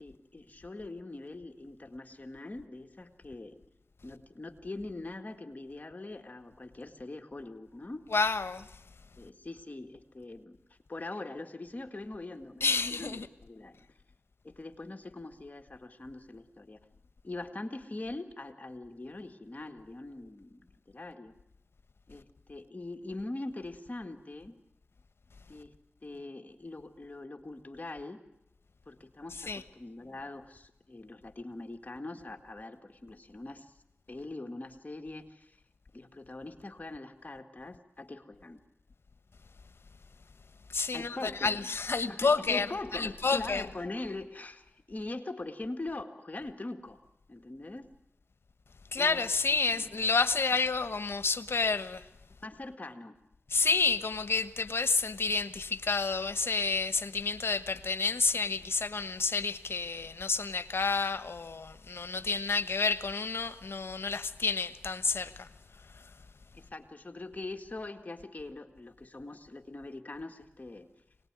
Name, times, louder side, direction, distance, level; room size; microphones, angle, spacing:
voice 1, 0.0-3.6 4.0-8.1 9.2-10.6 10.9-13.8 14.4-16.8 17.2-21.4 22.1-24.5 25.5-25.7 26.0-28.2 28.9-33.7 34.1-35.6 35.9-38.6 40.9-41.7 42.1-47.0 47.3-47.9 49.0-49.2 49.5-49.9 52.4-53.2 66.5-70.9, left 2 dB, 40° left, 1.8 m, -42 dB
voice 2, 8.1-8.7 12.6-13.3 29.5-29.6 40.7-42.7 42.9-43.7 48.9-52.1 53.5-65.5, left 4 dB, 75° left, 1.2 m, -29 dB
24.0 x 19.5 x 9.6 m
wide cardioid pair, 85°, 4 cm